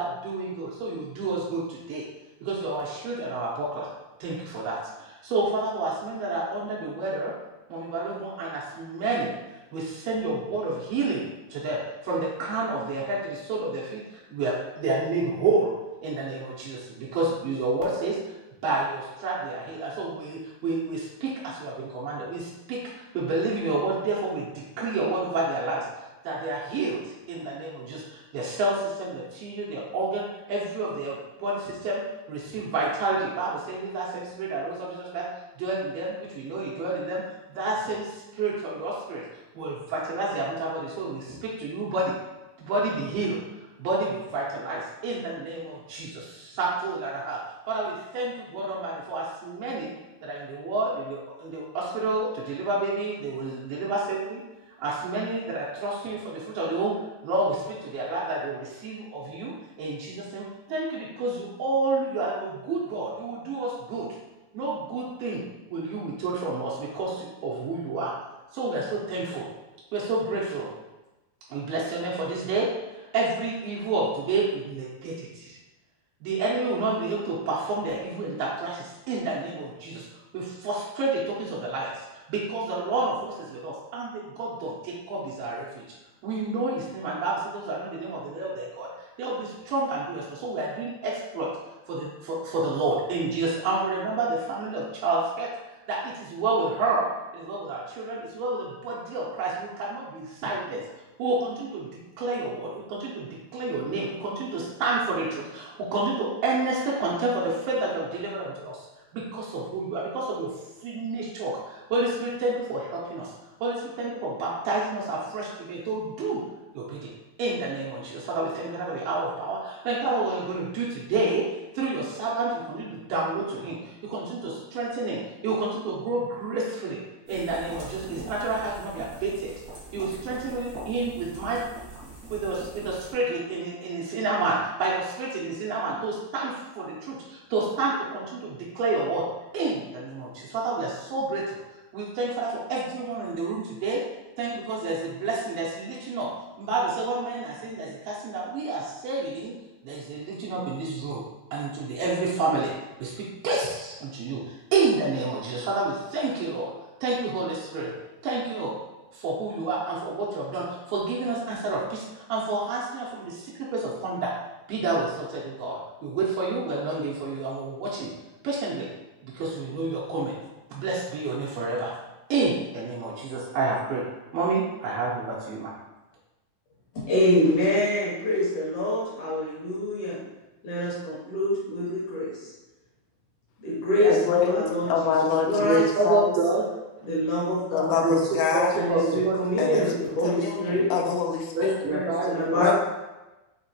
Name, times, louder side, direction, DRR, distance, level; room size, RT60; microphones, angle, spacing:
voice 1, 0.0-2.1 2.4-3.9 4.2-7.3 7.7-9.4 9.7-15.7 16.0-32.0 32.3-35.3 35.6-37.2 37.5-39.2 39.6-42.1 42.6-47.4 47.7-49.9 50.2-54.4 54.8-59.5 59.8-64.1 64.5-65.4 65.7-68.1 68.5-69.5 69.9-70.7 71.5-75.6 76.2-80.1 80.3-85.8 86.2-91.5 91.9-95.5 95.9-100.8 101.2-101.9 102.2-108.9 109.1-110.5 110.8-113.3 113.6-116.4 116.7-117.1 117.4-121.4 121.7-127.0 127.3-129.5 129.9-131.6 132.3-139.3 139.5-141.6 141.9-144.0 144.4-146.3 146.6-149.5 149.8-151.2 151.5-152.7 153.0-156.7 157.0-157.9 158.2-158.7 159.1-164.3 164.7-168.1 168.4-168.9 169.2-170.4 170.7-171.9 172.3-175.7 184.0-184.1 185.6-186.6 188.0-188.2 188.5-189.4 189.7-189.8 191.5-192.6, right 3 dB, 85° right, -5 dB, 2.5 m, -29 dB
sound 1, 127.3-133.1, right 2 dB, 65° right, 0.9 m, -42 dB
voice 2, 176.9-180.2 180.6-182.5 183.6-184.2 184.4-185.9 187.0-188.1 188.7-190.9 191.8-192.7, left 1 dB, 75° left, -5 dB, 1.9 m, -25 dB
voice 3, 184.1-185.7 186.0-186.3 187.7-188.8 189.6-189.8 190.2-191.8 192.5-192.7, left 6 dB, 90° left, 1 dB, 2.5 m, -25 dB
6.1 x 2.8 x 2.9 m, 1.0 s
omnidirectional pair, 4.3 m